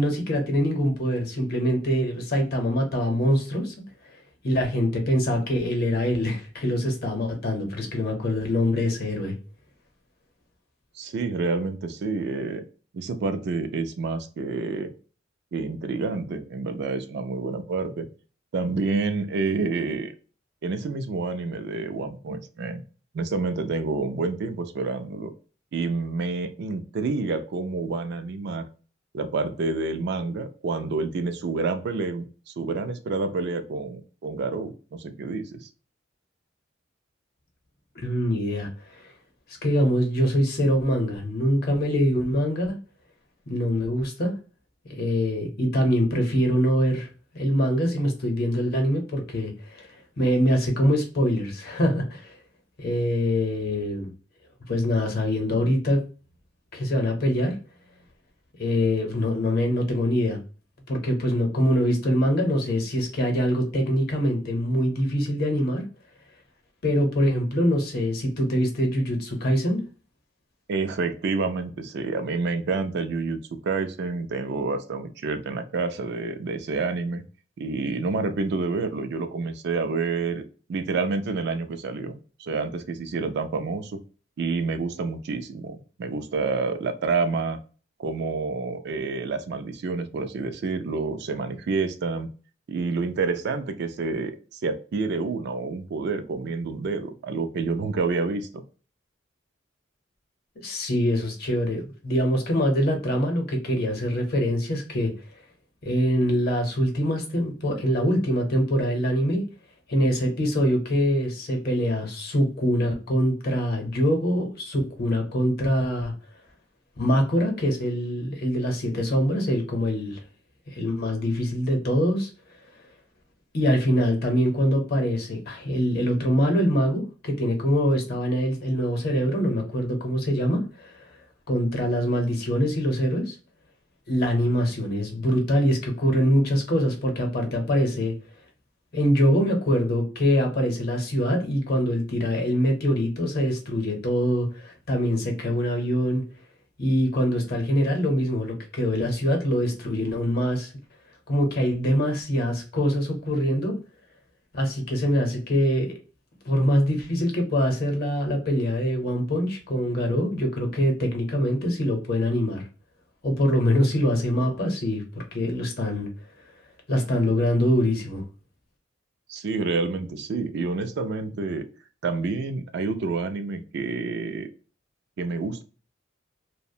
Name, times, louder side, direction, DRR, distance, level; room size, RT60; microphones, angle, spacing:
voice 1, 0.0-3.7 4.4-9.3 37.9-38.7 39.0-39.1 39.6-42.8 43.5-44.3 45.0-47.1 47.3-52.4 52.8-54.1 54.7-56.0 56.7-57.6 58.6-60.4 60.9-65.8 66.8-69.8 100.6-105.1 105.8-109.5 109.9-116.1 117.0-120.2 120.7-122.3 123.5-131.0 131.5-133.4 134.1-138.1 138.9-146.2 146.8-150.7 151.3-153.8 154.5-155.9 156.4-162.6 163.2-166.1 166.9-168.2, equal, 55° left, 3 dB, 0.8 m, -24 dB
voice 2, 11.0-12.6 12.9-14.9 15.5-18.1 18.5-20.1 20.6-22.8 23.1-25.3 25.7-28.7 29.1-35.7 70.7-73.4 73.6-77.2 77.6-80.4 80.7-84.0 84.4-87.6 88.0-92.3 92.7-98.6 169.3-171.7 172.0-174.5 175.2-175.6, right 4 dB, 60° right, 8 dB, 0.4 m, -28 dB
2.4 x 2.1 x 2.7 m, 0.37 s
head